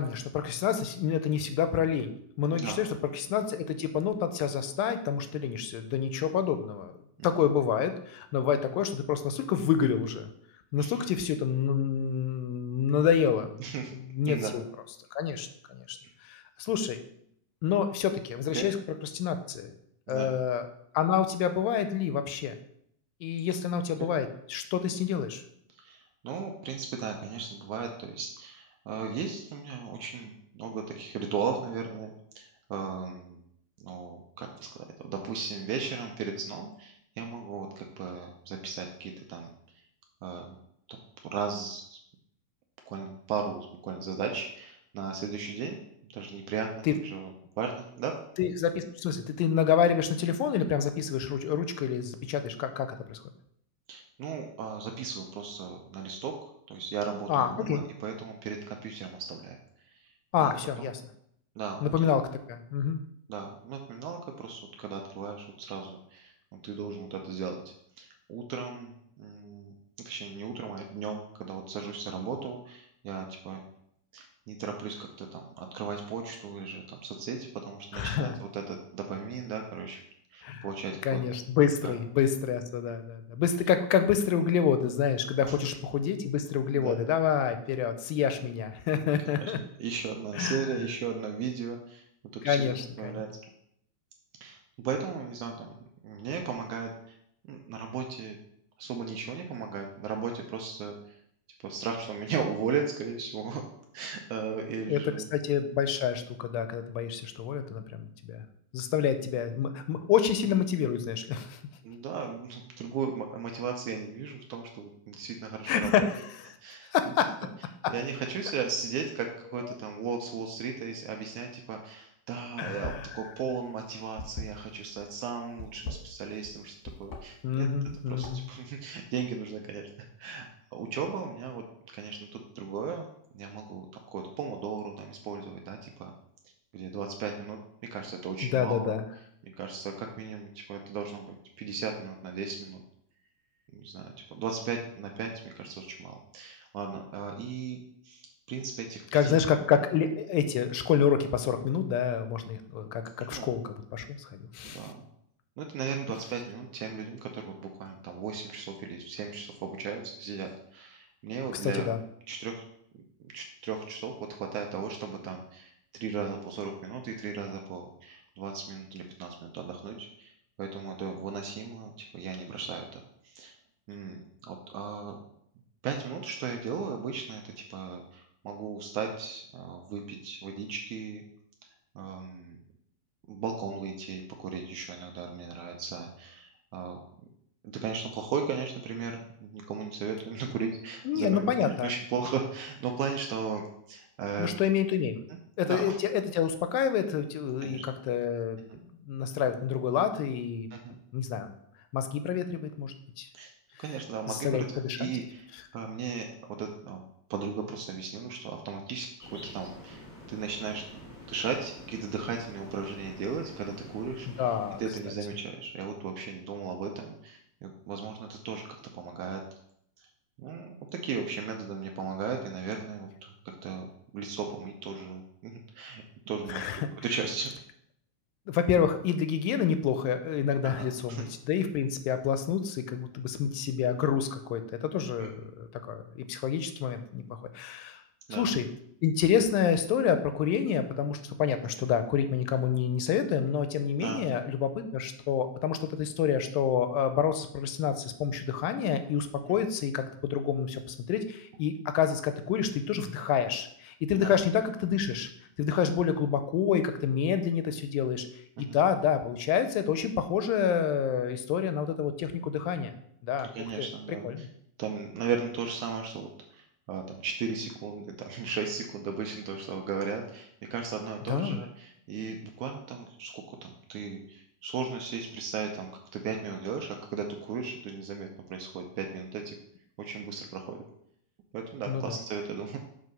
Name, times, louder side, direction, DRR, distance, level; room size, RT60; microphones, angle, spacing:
voice 1, 0.0-2.9 3.1-6.9 7.2-10.3 10.7-13.6 13.9-14.6 15.1-16.0 16.3-17.0 17.6-18.8 19.1-19.7 20.1-20.7 20.9-22.5 23.2-25.4 46.9-47.0 48.4-53.2 57.3-57.8 60.3-61.0 61.8-62.2 62.5-63.0 77.9-78.4 80.4-80.7 81.0-89.6 90.4-90.6 92.4-92.7 93.0-93.2 104.9-105.0 105.3-108.4 108.7-111.6 115.7-116.2 116.9-117.3 117.8-117.9 122.6-123.1 127.4-128.5 138.4-139.0 149.1-154.9 161.5-162.0 191.1-191.9 194.4-195.2 195.6-198.6 199.1-200.7 201.1-201.5 201.9-203.3 204.3-205.1 214.4-214.8 226.5-226.9 228.5-237.2 237.6-238.0 238.3-238.7 239.0-250.8 251.1-255.3 255.6-258.3 258.6-263.0 263.2-263.5 263.8-263.9 264.2-264.5 271.3-271.6 281.9-282.2, left 8 dB, 90° left, 9 dB, 2.4 m, -28 dB
voice 2, 2.5-2.9 7.2-7.3 10.8-10.9 13.6-14.0 14.3-14.5 18.5-18.7 20.1-20.3 24.0-24.1 25.8-33.4 33.8-34.7 35.0-39.5 40.2-40.6 41.3-42.0 42.9-47.3 47.6-48.1 53.9-56.4 56.7-59.6 60.0-60.1 60.4-60.5 60.8-60.9 61.6-62.1 63.3-66.3 66.6-68.9 69.2-69.7 70.1-73.6 74.1-80.0 80.3-81.2 81.8-81.9 85.5-85.7 86.8-87.0 89.2-89.5 89.8-92.0 92.3-93.3 94.4-95.7 96.0-97.2 97.5-98.4 98.8-100.9 101.6-103.6 103.9-105.3 111.8-116.1 116.6-116.9 117.9-127.7 128.1-129.9 130.2-131.6 131.9-133.9 134.1-136.1 136.7-138.9 139.4-142.8 143.7-147.8 148.0-149.5 153.2-153.5 154.7-155.0 155.6-161.9 162.3-162.6 163.2-173.6 173.9-175.2 175.8-181.2 182.0-182.6 183.3-187.0 187.6-194.5 195.7-196.0 197.6-197.8 198.7-198.8 200.7-201.0 203.3-203.5 203.8-204.7 205.0-205.5 205.7-207.0 207.3-211.0 211.3-218.6 218.9-219.4 220.4-226.7 227.0-227.5 230.6-231.3 235.2-235.3 238.3-238.5 241.8-241.9 244.0-244.3 249.5-249.6 254.1-254.4 258.6-258.8 263.5-264.5 264.8-279.5 280.0-280.8 281.5-282.8, right 6 dB, 75° right, 3 dB, 1.8 m, -36 dB
sound 1, 122.7-123.1 123.4-125.0 125.5-126.5 126.8-127.2 127.7-128.6, left 2 dB, 60° left, 2.0 m, -39 dB
sound 2, 209.2-215.1, left 1 dB, 20° left, 1.9 m, -47 dB
6.5 x 4.6 x 5.3 m, 0.70 s
omnidirectional pair, 4.0 m